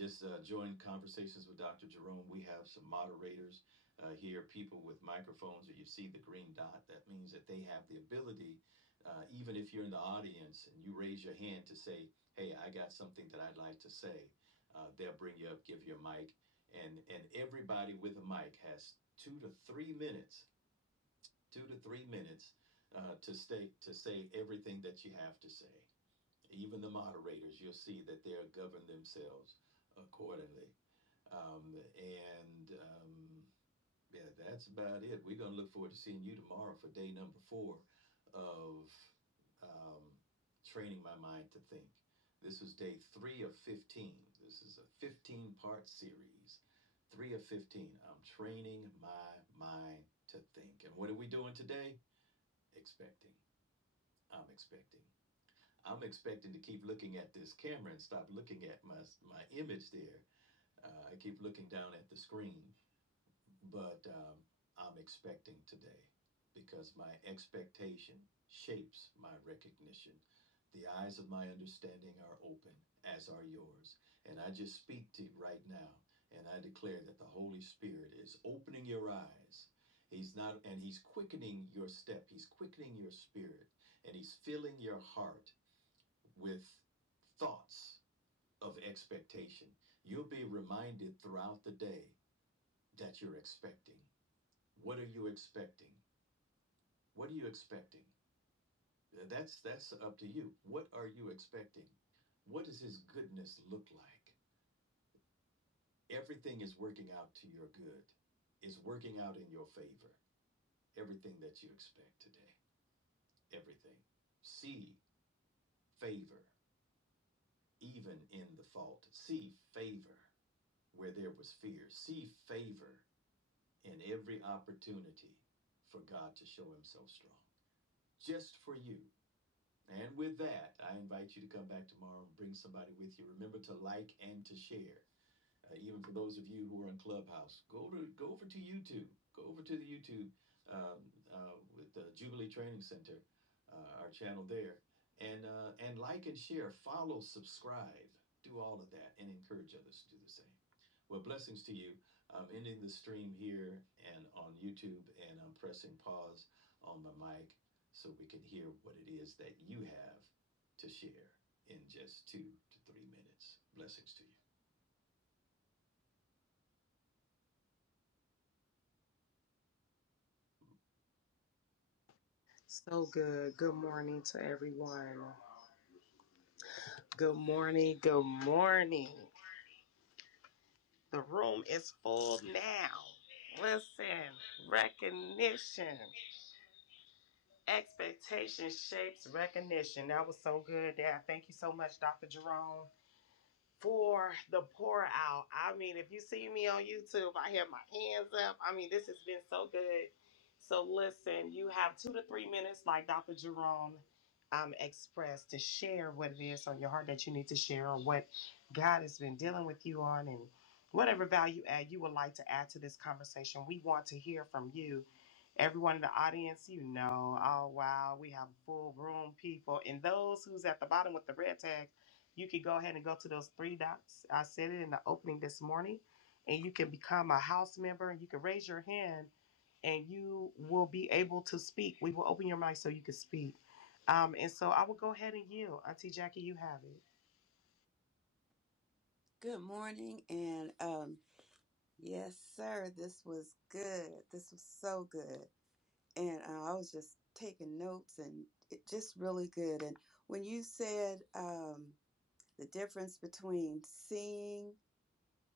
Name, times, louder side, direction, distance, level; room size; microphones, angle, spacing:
voice 1, 0.0-12.1 12.3-16.3 16.7-20.5 21.5-22.5 22.9-25.8 26.5-29.6 30.0-30.7 31.3-33.5 34.1-39.1 39.6-40.2 40.6-41.9 42.4-46.8 47.1-52.0 52.7-53.3 54.3-55.0 55.6-62.7 63.5-64.4 64.8-66.1 66.5-76.0 76.3-85.4 86.4-86.8 87.4-88.0 88.6-92.1 92.9-94.1 94.8-95.9 97.1-98.1 99.1-101.9 102.5-104.2 106.1-108.0 108.6-110.2 110.9-112.5 113.5-114.0 114.4-115.0 116.0-116.4 117.8-120.3 120.9-123.0 123.8-125.3 125.9-127.4 128.2-129.1 129.9-135.0 135.6-140.3 140.6-143.2 143.7-144.8 145.2-150.5 151.1-157.5 157.9-160.3 160.8-161.4 161.7-162.6 162.9-164.4 170.7-170.8, right 1 dB, 85° right, 1.0 m, -49 dB
voice 2, 172.7-176.0 176.6-179.8 180.2-180.3 181.1-186.7 186.9-187.0 187.7-192.9 193.8-200.1 200.7-204.0 204.5-210.5 210.9-215.1 215.6-221.9 222.4-226.0 226.5-229.3 229.8-237.0, left 8 dB, 90° left, 0.3 m, -38 dB
voice 3, 239.4-241.2 242.0-245.5 246.2-247.1 247.4-250.0 250.3-251.9 252.6-254.8, equal, ahead, 0.3 m, -45 dB
3.3 x 2.2 x 3.1 m
head